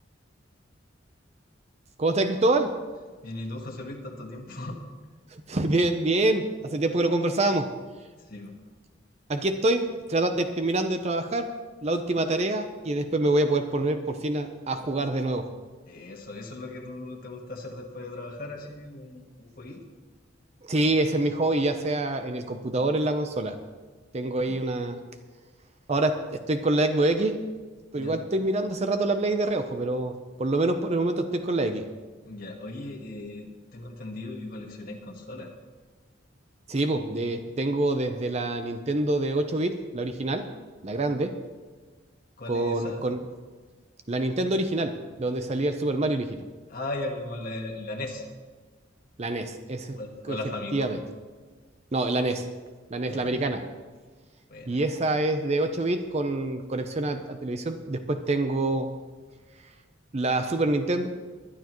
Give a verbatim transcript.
¿Cómo está, Cristóbal? Bien, ¿y tú, José Luis, tanto tiempo? Bien, bien, hace tiempo que no conversábamos. Sí. Aquí estoy, tratando de, terminando de trabajar, la última tarea, y después me voy a poder poner por fin a, a jugar de nuevo. Eso, eso es lo que tú te gusta hacer después de trabajar, así, un, un jueguito. Sí, ese es mi hobby, ya sea en el computador o en la consola. Tengo ahí una... Ahora estoy con la Xbox X, pero igual estoy mirando hace rato la Play de reojo, pero por lo menos por el momento estoy con la X. Ya, oye, eh, tengo entendido que coleccionáis consolas. Sí, pues, de, tengo desde la Nintendo de ocho bits, la original, la grande. ¿Cuál con, es esa? Con la Nintendo original, de donde salía el Super Mario original. Ah, ya, como la, la N E S. La N E S, es, efectivamente. No, la N E S, la N E S, la americana. Bueno. Y esa es de ocho bits con conexión a, a televisión. Después tengo la Super Nintendo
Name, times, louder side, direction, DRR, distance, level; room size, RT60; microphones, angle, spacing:
voice 1, 2.0-2.7 5.3-7.7 9.3-11.5 11.8-15.5 20.6-23.6 24.1-25.0 25.9-27.5 27.9-31.8 36.7-40.5 40.8-41.3 42.5-43.2 44.1-46.4 49.2-50.0 50.3-50.4 50.7-51.0 51.9-52.5 52.9-53.7 54.7-58.9 60.1-61.1, right 2 dB, 35° right, 7 dB, 0.7 m, -26 dB
voice 2, 3.2-4.8 6.9-7.0 8.2-8.5 15.9-19.8 28.0-28.2 32.2-35.5 42.4-43.0 46.7-48.2 50.0-51.0 53.1-53.3 54.5-54.8, left 2 dB, 50° left, 0 dB, 1.5 m, -37 dB
21.0 x 10.5 x 3.1 m, 1.4 s
head